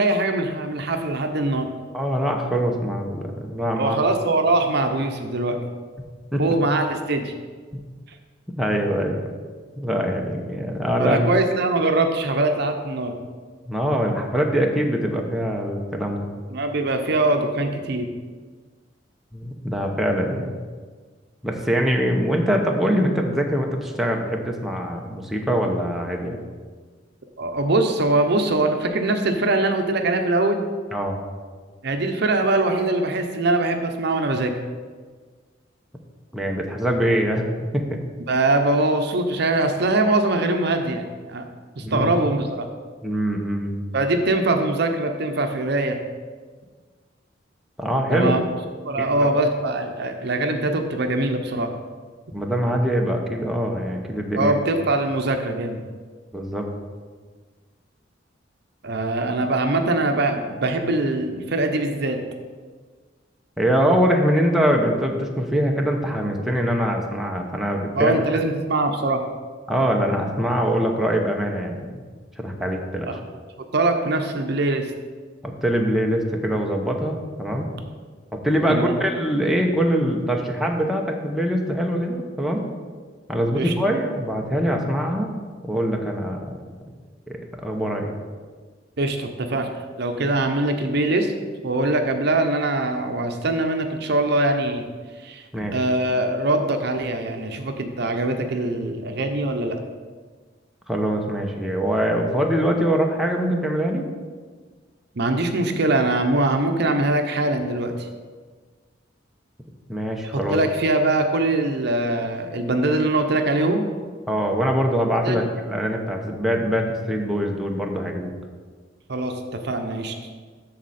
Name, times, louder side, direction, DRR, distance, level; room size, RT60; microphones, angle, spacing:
voice 1, 0.0-1.7 3.8-5.6 6.4-7.3 11.0-13.2 16.5-18.1 27.4-30.6 31.8-34.5 38.3-41.5 41.8-42.7 43.9-46.0 48.1-48.4 48.9-51.7 54.4-55.8 58.8-62.2 67.9-69.2 73.1-73.2 73.7-74.9 78.7-79.0 83.5-83.7 89.0-89.7 90.0-91.3 91.6-94.9 95.2-95.4 95.7-99.8 105.2-108.1 110.3-113.9 115.2-115.4 119.1-120.1, right 2 dB, 60° right, 5 dB, 0.7 m, -22 dB
voice 2, 1.9-4.0 6.3-6.4 8.6-9.2 9.8-11.2 13.7-16.3 19.3-20.6 21.4-26.4 30.9-31.2 36.3-37.4 37.7-38.0 41.8-42.1 43.0-43.8 47.8-48.3 49.0-49.3 52.3-54.5 56.3-56.7 63.6-68.1 69.7-71.9 72.4-73.1 75.4-77.7 78.3-82.7 83.3-85.4 85.6-86.5 87.3-88.1 95.5-95.8 100.9-104.1 109.9-110.6 114.3-118.3, equal, ahead, 0 dB, 0.8 m, -23 dB
12.5 x 4.2 x 4.2 m, 1.5 s
head